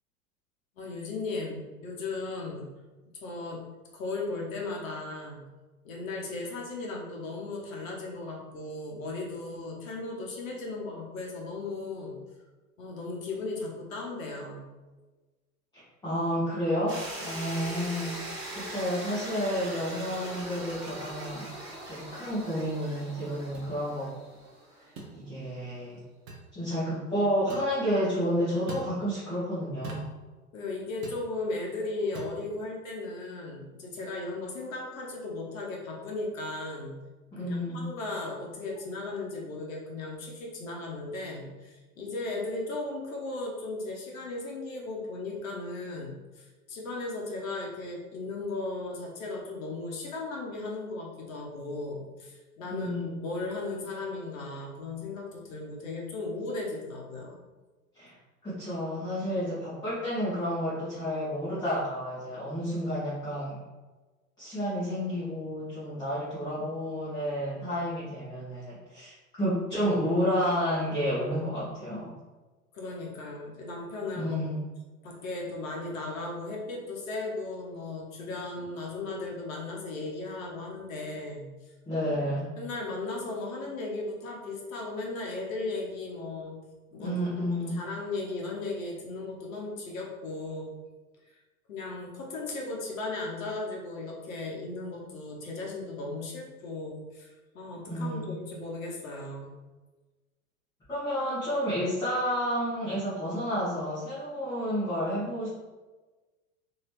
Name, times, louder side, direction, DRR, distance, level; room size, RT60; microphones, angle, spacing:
voice 1, 0.8-2.7 3.2-3.6 3.9-5.5 5.8-12.2 12.8-14.7 30.5-37.0 37.4-57.4 72.7-74.4 75.0-81.5 82.6-86.6 86.9-90.7 91.7-99.5, left 2 dB, 60° left, -1 dB, 1.0 m, -36 dB
voice 2, 15.7-18.2 18.5-21.5 21.8-24.2 24.8-24.9 25.1-26.0 26.5-30.1 37.3-38.0 52.7-53.2 57.9-58.2 58.4-63.6 64.4-72.1 74.1-74.7 81.9-82.5 87.0-87.8 97.9-98.4 100.9-105.5, equal, 10° left, -10 dB, 0.8 m, -30 dB
sound 1, 16.9-24.9, right 1 dB, 25° right, 1.2 m, -40 dB
sound 2, 23.5-23.7 25.0-25.1 26.3-26.5 27.5-27.7 28.7-28.9 29.8-30.1 31.0-31.2 32.1-32.3, right 2 dB, 60° right, 0.9 m, -41 dB
3.1 x 2.8 x 3.1 m, 1.2 s
figure-of-eight pair, 90°, 45 cm